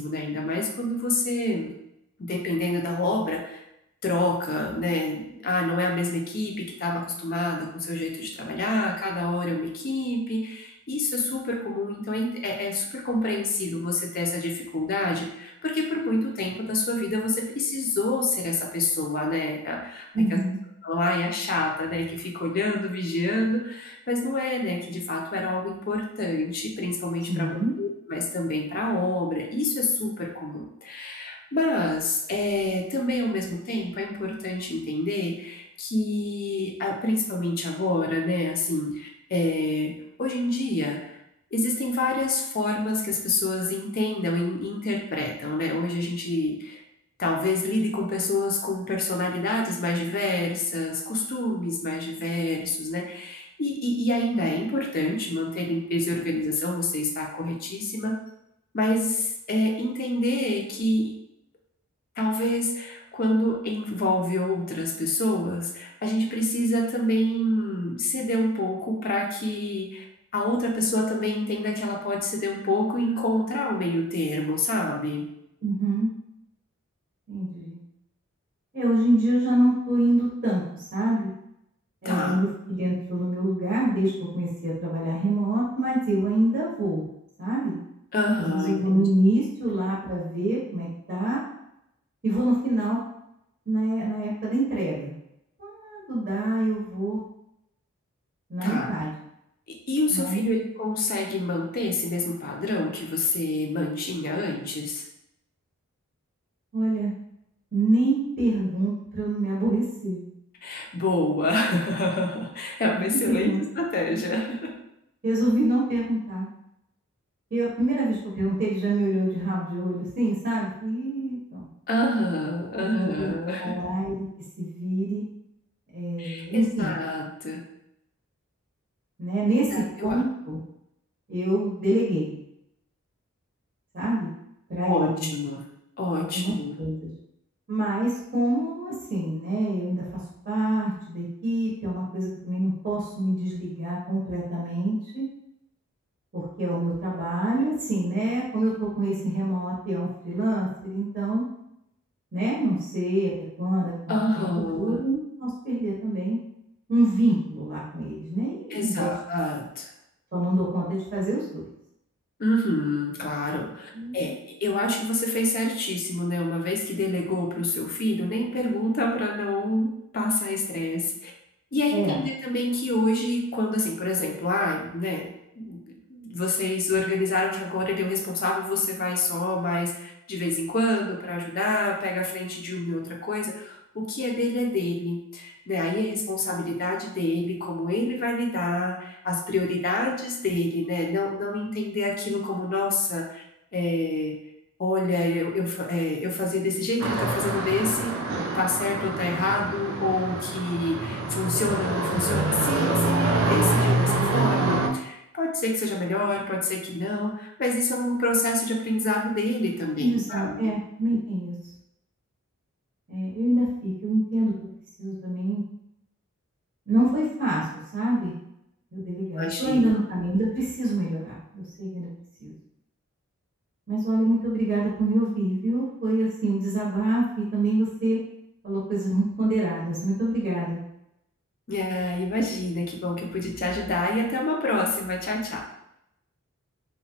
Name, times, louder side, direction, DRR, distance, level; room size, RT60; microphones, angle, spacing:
voice 1, 0.0-1.7 2.2-3.6 4.0-20.4 20.8-39.9 40.2-41.2 41.5-46.8 47.2-58.1 58.7-61.1 62.2-70.0 70.3-75.2 82.0-82.4 88.1-89.1 98.6-98.9 99.9-105.0 110.6-114.7 121.9-123.8 126.2-127.6 129.7-130.2 134.9-135.6 136.0-136.7 154.1-155.0 158.7-159.9 162.4-164.3 164.6-171.3 171.7-175.3 175.6-193.4 193.7-194.3 194.8-198.1 198.5-210.7 219.4-220.0 231.7-235.6, left 2 dB, 40° left, 0 dB, 0.5 m, -27 dB
voice 2, 20.1-20.6 27.3-27.7 75.6-76.1 77.3-77.8 78.7-81.3 82.0-87.1 87.4-87.8 88.4-91.4 92.2-93.0 93.7-95.1 95.6-97.2 98.5-99.1 100.1-100.5 106.7-107.1 107.7-110.2 113.1-113.6 115.2-116.5 117.5-121.7 122.7-123.3 123.6-124.3 124.6-125.2 125.9-126.9 129.2-129.7 130.0-130.6 131.3-132.4 133.9-134.3 134.7-135.3 136.2-137.1 137.7-145.3 146.3-151.4 152.3-153.3 153.6-156.4 156.9-159.1 160.3-161.7 163.9-164.3 171.9-172.2 210.0-211.5 213.1-214.5 215.0-215.6 216.9-217.7 217.9-218.3 218.9-222.1 222.4-222.5 223.9-228.2 228.6-230.8, right 1 dB, 40° right, -6 dB, 0.7 m, -26 dB
sound 1, 197.0-204.9, right 2 dB, 75° right, 0.5 m, -26 dB
2.9 x 2.2 x 2.8 m, 0.80 s
head